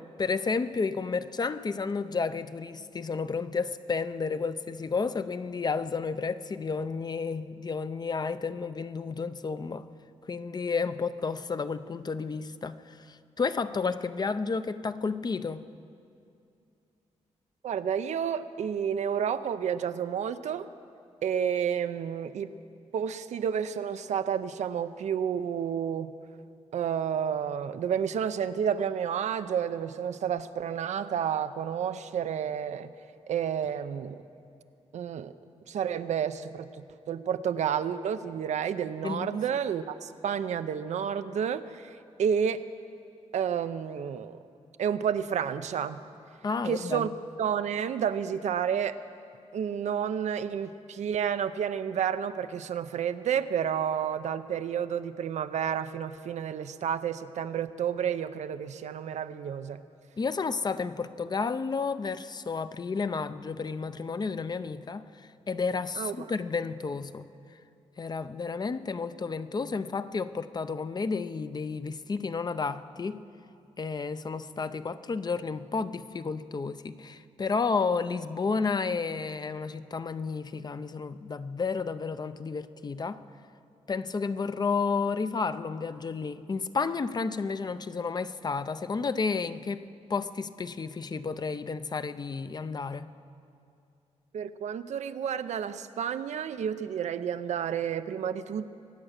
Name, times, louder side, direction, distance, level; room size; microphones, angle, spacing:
voice 1, 0.2-9.9 10.3-15.7 39.0-39.4 46.4-47.1 60.2-65.1 65.5-67.3 68.0-73.2 73.8-83.2 83.9-93.1, left 4 dB, 35° left, 0.5 m, -31 dB
voice 2, 17.6-20.7 21.2-22.5 22.9-26.1 26.7-32.9 33.3-34.2 34.9-35.3 35.7-36.7 37.1-42.6 43.3-44.4 44.8-46.0 46.6-47.1 47.4-49.0 49.5-59.8 66.0-66.3 94.3-98.9, right 8 dB, 80° right, 0.5 m, -30 dB
23.5 x 8.7 x 6.6 m
cardioid pair, 90°, 12 cm